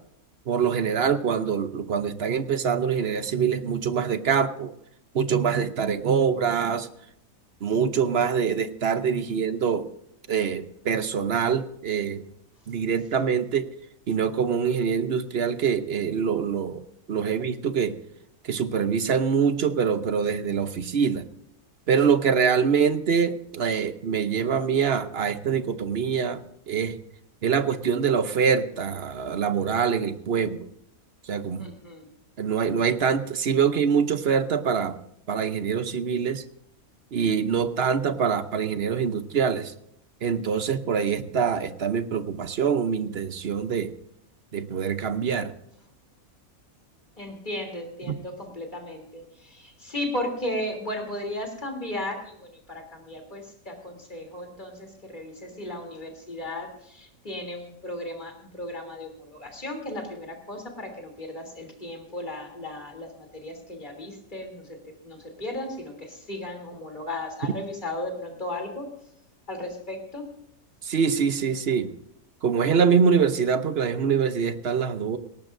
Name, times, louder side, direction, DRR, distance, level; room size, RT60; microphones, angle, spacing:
voice 1, 0.5-4.7 5.1-6.9 7.6-9.9 10.3-12.2 12.7-13.7 14.1-16.8 17.1-17.9 18.4-21.2 21.9-26.4 26.7-27.0 27.4-30.7 31.2-31.7 32.4-35.0 35.3-36.4 37.1-39.7 40.2-43.9 44.5-45.5 48.1-48.2 70.8-71.9 72.4-75.2, right 6 dB, 50° right, 11 dB, 1.0 m, -24 dB
voice 2, 31.6-32.1 47.2-68.9 69.5-70.3, left 1 dB, 30° left, 3 dB, 3.4 m, -35 dB
18.0 x 18.0 x 2.6 m, 0.74 s
omnidirectional pair, 1.5 m